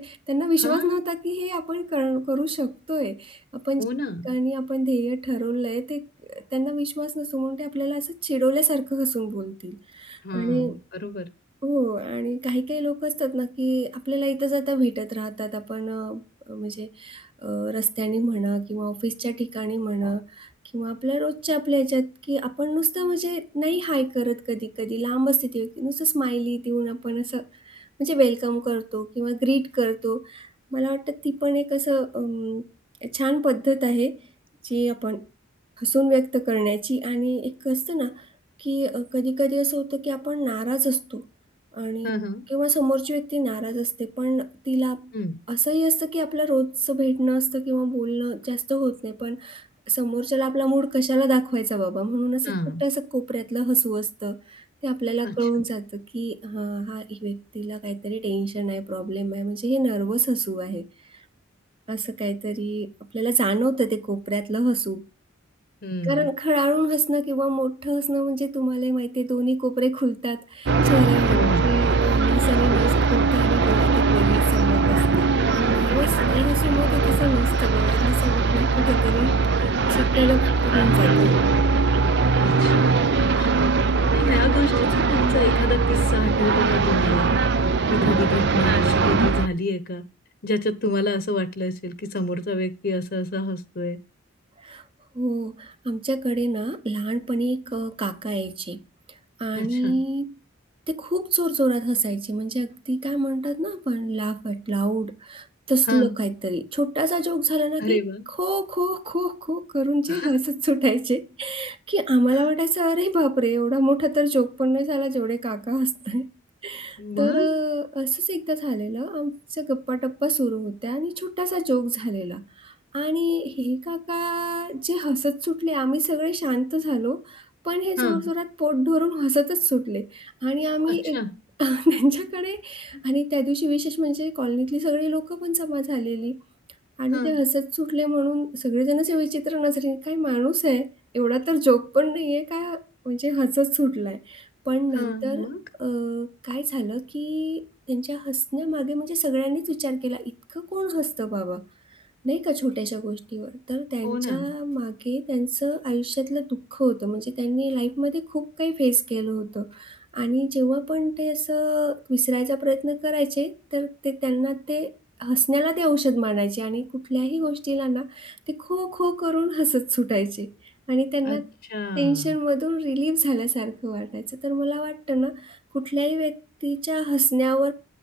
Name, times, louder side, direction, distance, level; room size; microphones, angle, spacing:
voice 1, 0.0-3.8 4.2-10.8 11.6-32.6 33.0-34.2 34.6-35.2 35.8-38.3 38.6-41.2 41.7-42.1 42.5-45.1 45.5-52.5 52.8-60.9 61.9-65.0 66.0-81.3 94.6-94.8 95.1-98.8 99.4-100.3 100.9-108.0 108.4-116.2 116.6-131.2 131.6-136.4 137.0-140.9 141.1-145.5 145.8-151.6 152.2-164.9 165.2-170.5 170.9-171.4 171.9-177.7, right 1 dB, 25° right, 0.9 m, -25 dB
voice 2, 0.6-1.0 3.8-4.3 10.2-11.3 42.0-42.4 45.1-45.4 52.4-52.8 55.2-55.3 65.8-66.3 71.3-71.7 82.4-82.9 83.4-83.5 83.9-87.4 87.9-90.0 90.4-94.0 99.5-100.0 105.9-106.1 107.8-108.2 110.1-110.3 117.0-117.6 128.0-128.3 130.9-131.3 132.9-133.0 137.1-137.4 144.9-145.6 154.0-154.5 171.3-171.4 171.7-172.3, left 2 dB, 50° left, 0.9 m, -27 dB
sound 1, 70.7-89.5, right 4 dB, 55° right, 0.5 m, -20 dB
8.6 x 8.4 x 5.2 m
head